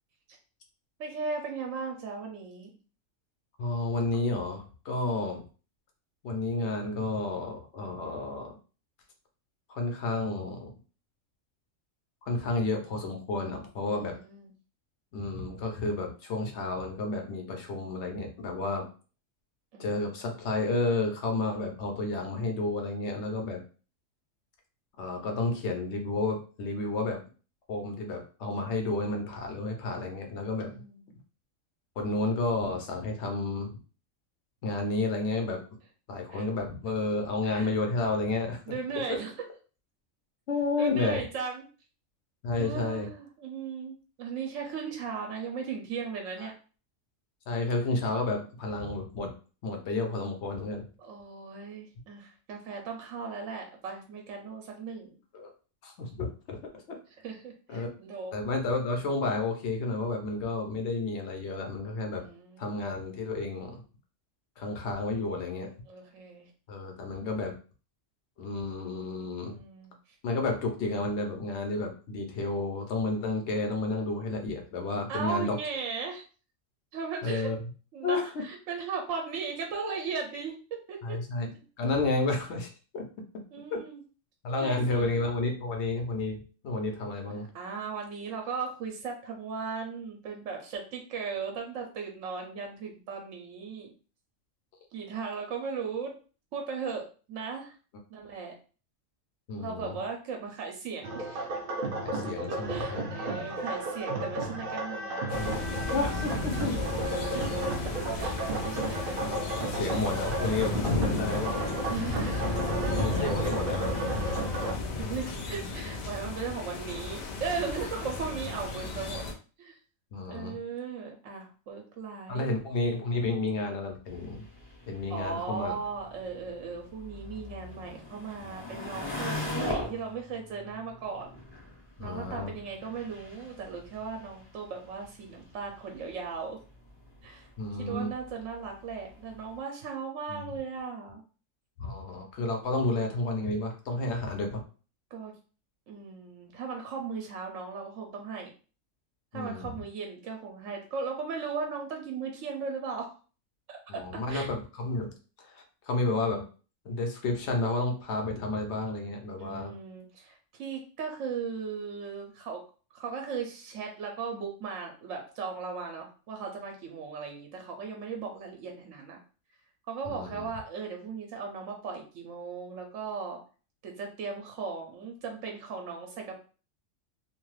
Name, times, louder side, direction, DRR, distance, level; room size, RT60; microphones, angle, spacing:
voice 1, 1.0-2.7 13.8-14.5 19.7-20.0 30.6-31.0 36.3-36.4 37.4-37.7 38.7-39.3 40.8-41.6 42.6-46.5 51.0-55.1 57.2-58.3 62.1-62.8 65.9-66.4 69.4-69.9 75.1-76.2 76.9-77.5 77.9-81.2 81.5-81.6 83.5-84.0 84.6-85.1 87.5-93.9 94.9-96.1 96.5-97.7 98.1-98.5 99.6-101.5 102.5-106.0 106.3-106.8 107.3-109.8 111.9-113.4 114.1-119.3 119.6-119.8 120.3-122.5 125.1-131.4 132.0-136.6 137.2-137.5 137.8-141.2 145.1-145.3 145.9-148.5 149.3-153.1 153.7-154.0 154.3-154.5 159.4-162.6 162.9-169.2 169.9-173.4 173.8-176.4, right 5 dB, 75° right, 3 dB, 0.9 m, -37 dB
voice 2, 3.6-5.4 6.2-8.6 9.7-10.7 12.3-14.1 15.1-18.9 19.8-23.6 25.0-27.2 27.7-30.7 32.0-33.7 34.6-35.6 36.1-38.6 39.1-39.2 40.5-41.2 42.4-43.1 46.4-46.5 47.5-49.3 49.6-50.8 55.3-55.5 55.8-56.6 56.9-57.0 57.7-57.9 58.3-62.2 62.6-63.8 64.6-65.7 66.7-67.5 68.4-69.6 70.2-75.6 77.2-77.7 78.0-78.4 81.0-81.5 81.8-83.0 83.7-83.8 84.4-87.5 99.5-100.0 102.0-103.5 105.9-107.0 109.3-111.6 112.8-113.9 115.0-115.1 120.1-120.6 122.3-124.5 124.9-125.7 132.0-132.5 137.6-138.1 140.3-140.5 141.8-144.6 149.3-149.7 153.9-155.1 155.4-156.5 156.8-159.7 170.0-170.4, left 2 dB, 65° left, 3 dB, 0.9 m, -31 dB
sound 1, 101.0-114.7, right 2 dB, 55° right, 0.6 m, -33 dB
sound 2, 105.3-119.3, left 3 dB, 85° left, 0.4 m, -33 dB
sound 3, 124.1-139.6, left 1 dB, 25° left, 0.8 m, -42 dB
2.5 x 2.3 x 3.1 m, 0.37 s
omnidirectional pair, 1.3 m